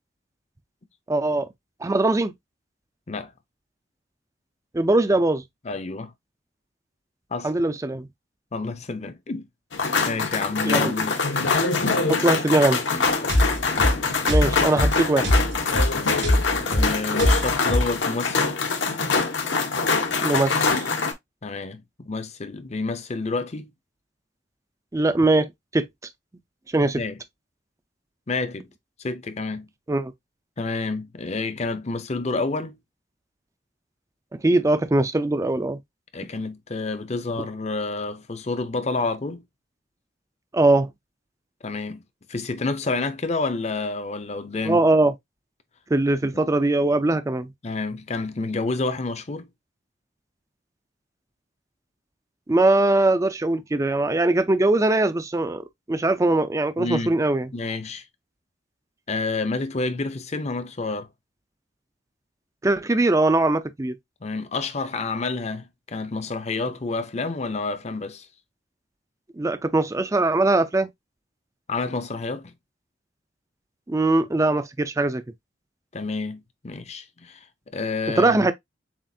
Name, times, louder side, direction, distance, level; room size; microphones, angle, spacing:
voice 1, 1.1-1.5 1.8-2.3 4.7-5.4 7.4-8.1 10.6-10.9 12.1-12.8 14.2-15.3 20.2-20.9 24.9-25.5 25.7-25.9 26.7-27.0 29.9-30.1 34.4-35.8 40.5-40.9 44.7-45.1 45.9-47.5 52.5-57.5 62.6-63.9 69.4-70.9 73.9-75.2 78.2-78.5, right 2 dB, 15° right, 0.4 m, -21 dB
voice 2, 5.6-6.1 7.3-7.5 8.5-9.4 10.0-11.2 13.2-13.4 15.9-18.6 21.4-23.7 26.8-27.2 28.3-28.7 29.0-29.7 30.6-32.8 36.1-39.4 41.6-42.0 42.3-44.8 46.3-46.4 47.6-49.5 56.8-57.2 57.5-58.0 59.1-61.1 64.2-68.3 71.7-72.5 75.9-77.4 77.7-78.5, left 3 dB, 35° left, 0.6 m, -29 dB
sound 1, 9.7-21.1, left 4 dB, 80° left, 1.1 m, -24 dB
sound 2, 13.3-18.0, left 1 dB, 80° right, 3.4 m, -23 dB
7.3 x 2.5 x 2.6 m
head